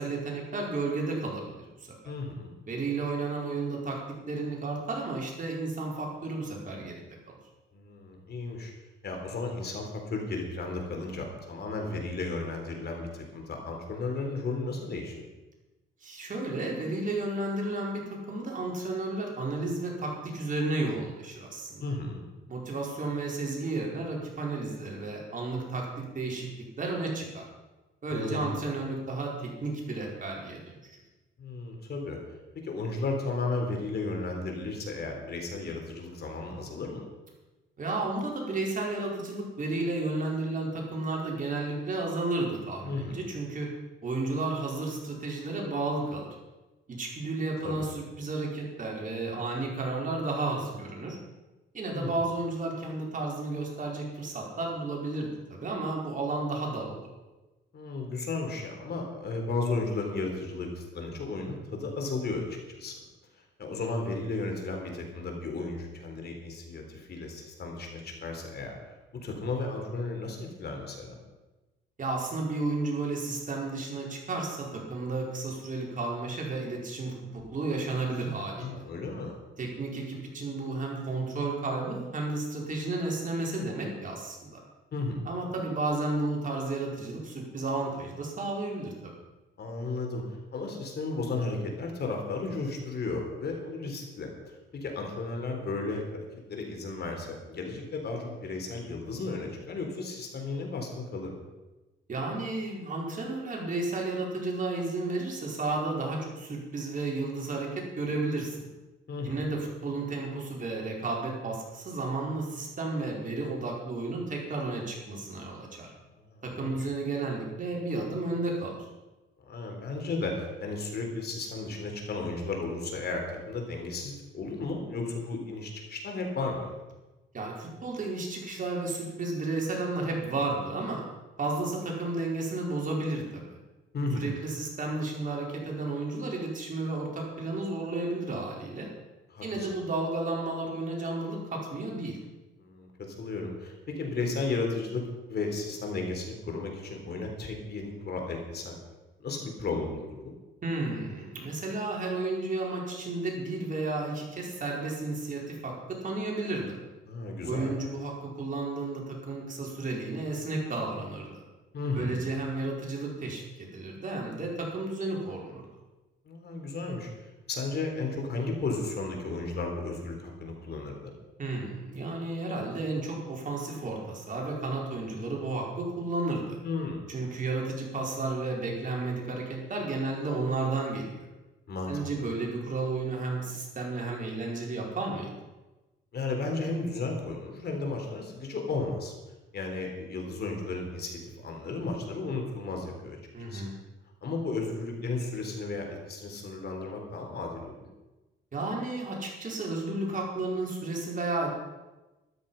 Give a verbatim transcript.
yetenekler gölgede kalabilir bu Hı sefer. hı. Veriyle oynanan oyunda taktik derinlik artar ama işte insan faktörü bu sefer geride kalır. Hımm, iyiymiş. Ya, o zaman insan faktörü geri planda kalınca tamamen veriyle yönlendirilen bir takımda antrenörlerin rolü nasıl değişir? Şöyle, veriyle yönlendirilen bir takımda antrenörler analiz ve taktik üzerine yoğunlaşır Hı aslında. hı. Motivasyon ve sezgi yerine rakip analizleri ve anlık taktik değişiklikler öne çıkar. Böylece Hımm. antrenörlük daha teknik bir rehberliğe dönüşür. Hımm, tabii. Peki oyuncular tamamen veriyle yönlendirilirse eğer bireysel yaratıcılık zamanla azalır mı? Ya onda da bireysel yaratıcılık veriyle yönlendirilen takımlarda genellikle azalırdı Hı tahminimce. hı. Çünkü oyuncular hazır stratejilere bağlı kalır. İçgüdüyle yapılan Tabii. sürpriz hareketler ve ani kararlar daha az görünür. Yine Hı de hı. bazı oyuncular kendi tarzını gösterecek fırsatlar bulabilirdi tabii ama bu alan daha da olur. Hımm, güzelmiş ya ama, eee, bazı oyuncuların yaratıcılığı kısıtlanınca oyunun tadı azalıyor açıkçası. Ya, o zaman veriyle yönetilen bir takımda bir oyuncu kendi inisiyatifiyle sistem dışına çıkarsa eğer bu takıma ve antrenörü nasıl etkiler mesela? Ya, aslında bir oyuncu böyle sistem dışına çıkarsa takımda kısa süreli karmaşa ve iletişim kopukluğu yaşanabilir hâliyle. Öyle mi? Teknik ekip için bu hem kontrol kaybı hem de stratejinin esnemesi demek ya aslında. Hı hı. Ama tabii bazen bu tarz yaratıcılık sürpriz avantajı da sağlayabilir tabii. Anladım ama sistemi bozan hareketler taraftarı coşturuyor ve riskli. Peki antrenörler böyle hareketlere izin verse gelecekte daha çok bireysel yıldız mı öne çıkar yoksa sistem yine baskın kalır mı? Yani antrenörler bireysel yaratıcılığa izin verirse sahada daha çok sürpriz ve yıldız hareket görebilirsin. Hı hı. Yine de futbolun temposu ve rekabet baskısı zamanla sistem ve veri odaklı oyunun tekrar öne çıkmasına yol açar. Takım düzeni genellikle bir adım önde kalır. Ha, bence de yani sürekli sistem dışına çıkan oyuncular olursa eğer takımda dengesizlik olur mu yoksa bu iniş çıkışlar hep var mı? Yani futbolda iniş çıkışlar ve sürpriz bireysel anlar hep vardı ama fazlası takım dengesini bozabilir tabii. Hı hı. Sürekli sistem dışında hareket eden oyuncular iletişimi ve ortak planı zorlayabilir haliyle. Yine de Haklısın. bu dalgalanmalar oyuna canlılık katmıyor değil. Hımm, katılıyorum. Peki bireysel yaratıcılık ve sistem dengesini korumak için oyuna tek bir kural eklesen nasıl bir kural olurdu bu? Hımm. Mesela her oyuncuya maç içinde bir veya iki kez serbest inisiyatif hakkı tanıyabilirdim. Ha, güzel. Oyuncu bu hakkı kullandığında takım kısa süreliğine esnek davranırdı. Hı hı. Böylece hem yaratıcılık teşvik edilirdi hem de takım düzeni korunurdu. A, güzelmiş. Sence en çok hangi pozisyondaki oyuncular bu özgürlük hakkını kullanırdı? Hımm. Yani herhâlde en çok ofansif orta saha ve kanat oyuncuları bu hakkı kullanırdı. Hımm, Çünkü yaratıcı paslar ve beklenmedik hareketler genelde onlardan geliyor. Sence mantıklı. böyle bir kural oyunu hem sistemli hem eğlenceli yapar mıydı? Yani bence hem düzen korunur hem de maçlar sıkıcı olmaz. Yani yıldız oyuncuların inisiyatif anları maçları unutulmaz yapıyor Hı açıkçası. hı. Ama bu özgürlüklerin süresini veya etkisini sınırlandırmak daha mı adil olur? Yani açıkçası özgürlük haklarının süresi veya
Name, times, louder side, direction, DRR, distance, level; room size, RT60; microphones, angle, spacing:
voice 1, 0.0-1.7 2.7-4.0 4.3-7.0 7.3-7.4 16.0-21.8 22.5-26.5 26.8-27.5 28.0-31.0 37.8-43.7 44.0-46.3 46.9-51.2 51.7-57.1 72.0-78.8 79.6-84.6 85.2-89.1 102.1-108.7 109.2-115.9 116.4-118.8 127.3-131.0 131.4-133.6 134.2-138.9 139.4-142.2 150.6-156.8 157.4-161.4 161.9-165.6 171.4-176.6 177.1-181.3 181.9-185.3 193.3-193.7 198.5-201.5, right 2 dB, 40° right, -1 dB, 4.6 m, -32 dB
voice 2, 2.0-2.5 7.7-8.7 9.0-15.1 21.8-22.2 28.1-28.5 31.4-32.2 32.5-37.0 42.8-43.3 47.6-47.8 51.9-52.2 57.7-63.0 63.6-68.8 69.1-71.2 78.6-79.4 84.9-85.3 89.6-90.2 90.5-96.0 96.5-101.4 109.1-109.5 116.3-116.8 119.4-126.7 133.9-134.3 139.3-139.7 142.6-145.0 145.3-148.8 149.2-150.3 157.0-157.7 161.7-162.2 166.2-167.1 167.5-171.1 176.6-177.0 181.7-182.0 186.1-189.1 189.5-193.6 194.2-197.9, left 3 dB, 55° left, 2 dB, 3.9 m, -34 dB
13.5 x 13.0 x 5.5 m, 1.1 s
cardioid pair, 90°, 20 cm